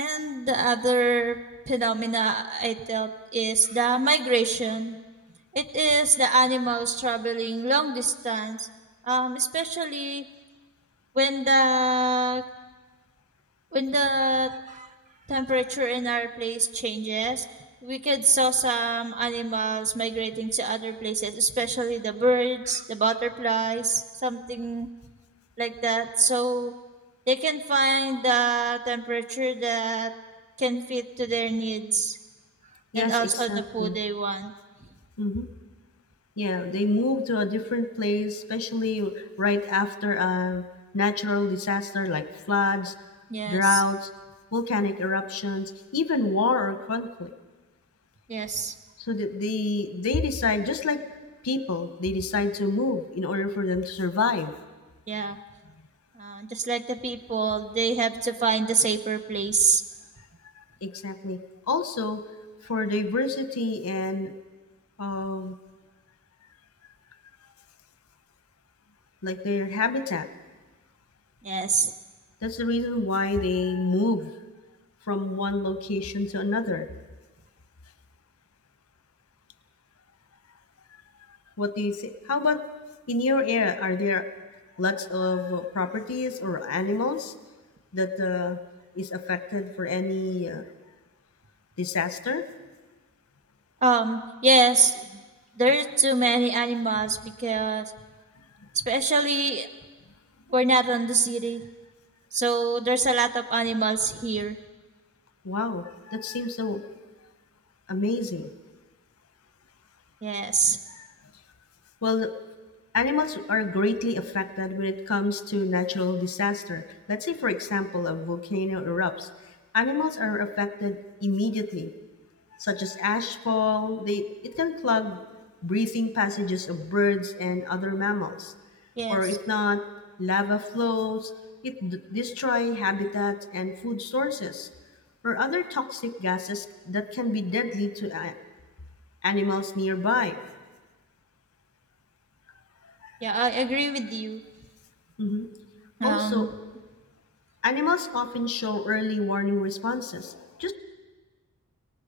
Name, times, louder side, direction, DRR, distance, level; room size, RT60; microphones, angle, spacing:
voice 1, 0.0-1.4 1.7-5.0 5.5-8.7 9.0-10.3 11.1-12.4 13.7-14.9 15.3-17.4 17.8-24.9 25.6-26.7 27.3-30.1 30.6-32.2 32.9-34.5 43.3-43.8 48.3-48.7 55.1-55.4 56.2-59.8 71.4-71.9 93.8-95.2 95.6-97.8 98.7-99.7 100.5-101.6 102.3-104.6 110.2-110.8 129.0-129.2 143.2-144.4 146.0-146.5, right 3 dB, 35° right, 10 dB, 1.0 m, -25 dB
voice 2, 32.9-34.0 35.2-35.5 36.4-40.6 40.9-42.9 43.5-44.1 44.5-47.3 49.0-51.0 51.4-54.5 60.8-61.4 61.7-62.2 62.6-64.3 65.0-65.5 69.2-70.3 72.4-74.3 75.1-76.9 81.6-82.6 83.1-84.2 84.8-87.3 87.9-88.6 88.9-90.6 91.8-92.5 105.4-106.8 107.9-108.5 110.9-111.1 112.0-112.3 112.9-116.8 117.1-119.3 119.7-121.9 122.6-124.3 124.5-125.3 125.6-128.5 129.1-129.8 130.2-131.3 131.6-134.7 135.2-138.3 139.2-140.4 143.0-143.3 145.2-145.5 146.0-146.5 147.6-150.7, left 3 dB, 70° left, 10 dB, 1.0 m, -27 dB
30.0 x 18.5 x 5.1 m, 1.3 s
head